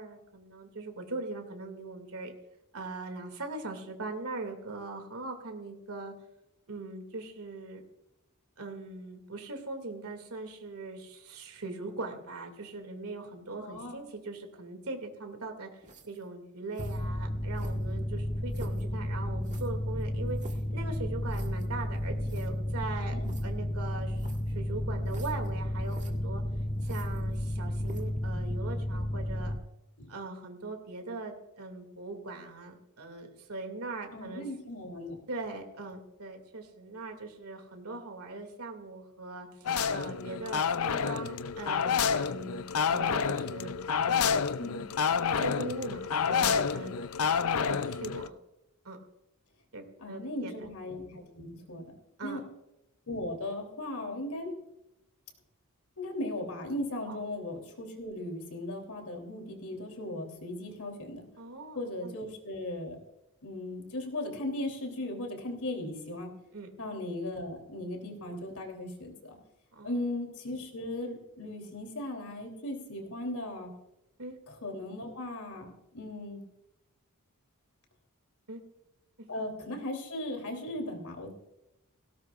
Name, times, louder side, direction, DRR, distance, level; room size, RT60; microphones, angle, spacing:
voice 1, 0.0-2.3 2.7-6.1 6.7-7.8 8.6-20.4 20.7-23.2 23.4-26.4 26.8-29.5 30.1-34.5 35.3-41.9 42.1-42.7 42.9-43.7 45.4-46.9 47.6-48.3 48.8-49.0 49.7-50.6 52.2-52.4 57.1-57.3 61.4-62.1 66.5-66.7 69.7-69.9 74.2-74.4 78.5-78.6, right 3 dB, 75° right, 5 dB, 2.5 m, -40 dB
voice 2, 13.6-14.0 23.1-23.4 30.0-30.1 34.1-35.2 44.6-44.8 50.0-51.9 52.2-52.4 53.1-54.5 56.0-61.3 61.7-63.0 63.4-66.3 66.8-69.4 69.8-73.7 74.5-76.4 79.3-81.3, left 1 dB, 85° left, 3 dB, 3.4 m, -37 dB
sound 1, 15.8-16.3 16.7-17.0 17.5-18.0 18.5-18.9 19.4-20.7 21.3-21.7 22.0-22.1 22.2-22.5 23.2-23.4 24.2-24.5 25.1-25.5 25.8-26.1 26.8-27.5 27.8-28.2, right 3 dB, 35° right, 1.8 m, -51 dB
Mechanical fan, 16.8-29.6, left 1 dB, 25° left, 0.8 m, -32 dB
sound 2, 39.6-48.3, left 6 dB, 70° left, 0.5 m, -29 dB
18.0 x 17.5 x 2.5 m, 0.90 s
head